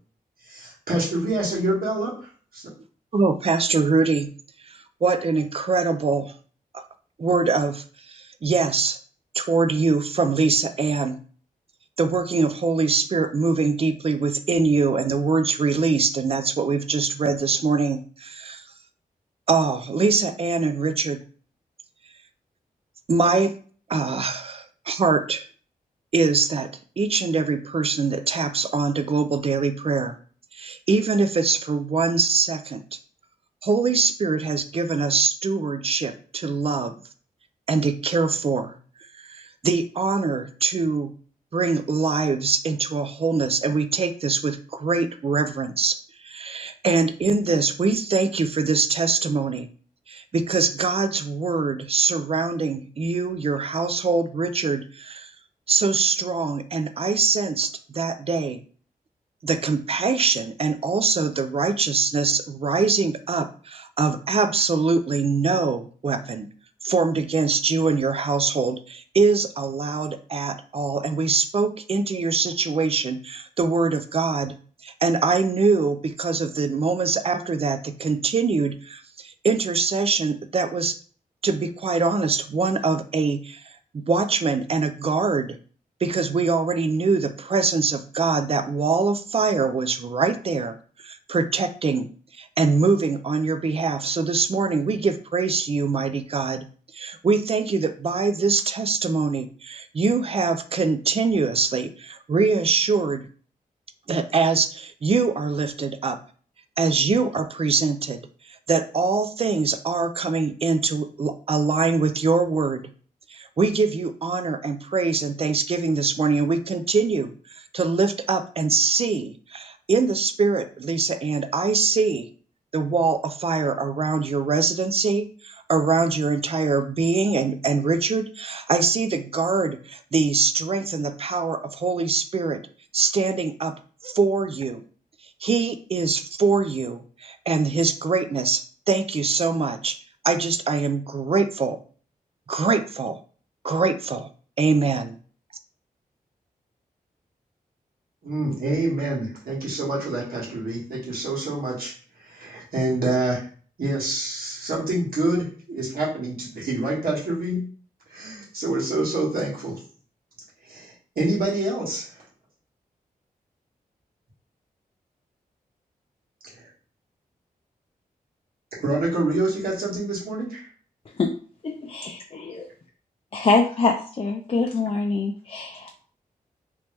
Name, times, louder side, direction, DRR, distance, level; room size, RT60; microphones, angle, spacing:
voice 1, 0.4-2.1 2.5-2.6 148.2-151.9 152.2-153.5 153.8-157.6 158.1-159.7 160.6-162.2 166.6-166.7 168.8-170.7, right 2 dB, 75° right, -5 dB, 1.6 m, -26 dB
voice 2, 3.1-4.3 4.6-6.3 6.7-6.8 7.2-9.0 9.3-11.2 12.0-18.6 19.5-21.2 23.1-23.5 23.9-25.5 26.1-26.7 27.0-30.2 30.5-32.8 33.6-36.9 37.7-38.8 39.1-41.1 41.5-46.0 46.2-49.7 50.1-55.3 55.7-58.6 59.4-66.5 66.8-74.6 74.8-81.0 81.4-85.6 86.0-92.1 92.4-96.7 96.9-103.3 104.1-106.2 106.8-108.2 108.5-112.8 113.3-122.3 122.7-132.6 132.9-133.7 134.0-134.8 135.4-138.6 138.9-140.0 140.2-141.8 142.5-143.2 143.6-144.3 144.6-145.2, right 4 dB, 40° right, 10 dB, 0.4 m, -23 dB
voice 3, 171.6-172.7 173.3-176.0, left 3 dB, 40° left, 2 dB, 0.4 m, -24 dB
3.1 x 2.9 x 3.3 m, 0.42 s
cardioid pair, 75°, 15 cm